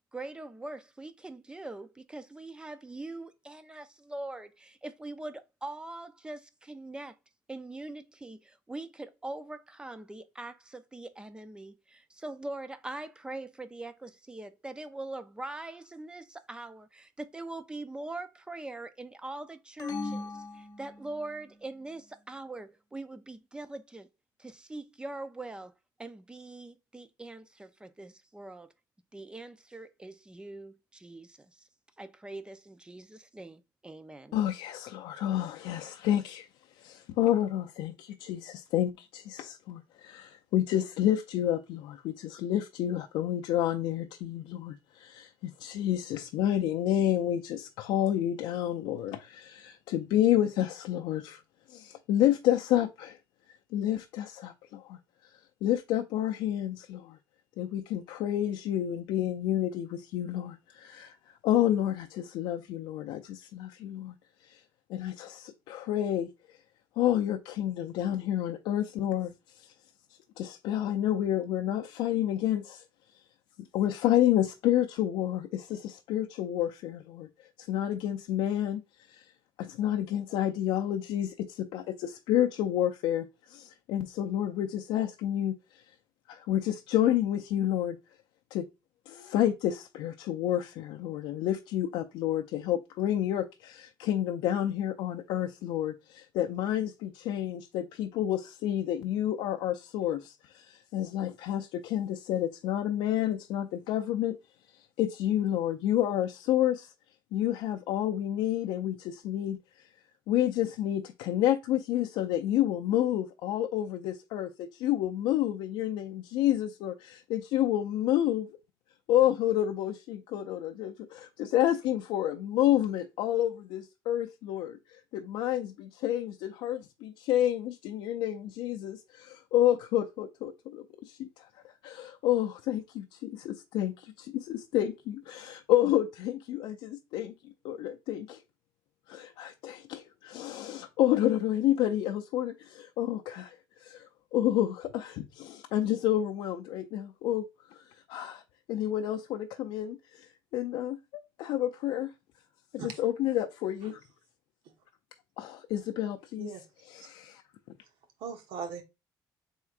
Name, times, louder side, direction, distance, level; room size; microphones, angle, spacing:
voice 1, 0.1-7.2 7.5-24.1 24.4-25.7 26.0-28.7 29.1-31.6 32.0-34.4, right 2 dB, 10° right, 0.6 m, -42 dB
sound 1, 19.8-21.5, left 3 dB, 50° left, 1.1 m, -38 dB
voice 2, 34.3-36.5 36.8-51.4 51.7-53.2 53.7-55.0 55.6-57.2 57.6-64.2 64.4-64.6 64.9-66.3 67.0-69.3 69.6-69.7 70.4-72.8 73.6-77.3 77.6-78.8 79.1-79.3 79.6-85.8 86.3-88.0 88.5-88.7 89.1-104.4 105.0-106.9 107.3-109.6 110.3-118.5 119.1-138.4 139.1-143.6 143.8-148.4 148.7-152.1 152.8-154.0 155.4-156.5 156.9-157.4, left 12 dB, 90° left, 0.4 m, -29 dB
voice 3, 158.2-158.8, right 6 dB, 80° right, 1.1 m, -39 dB
4.6 x 3.6 x 2.5 m
cardioid pair, 105°, 8 cm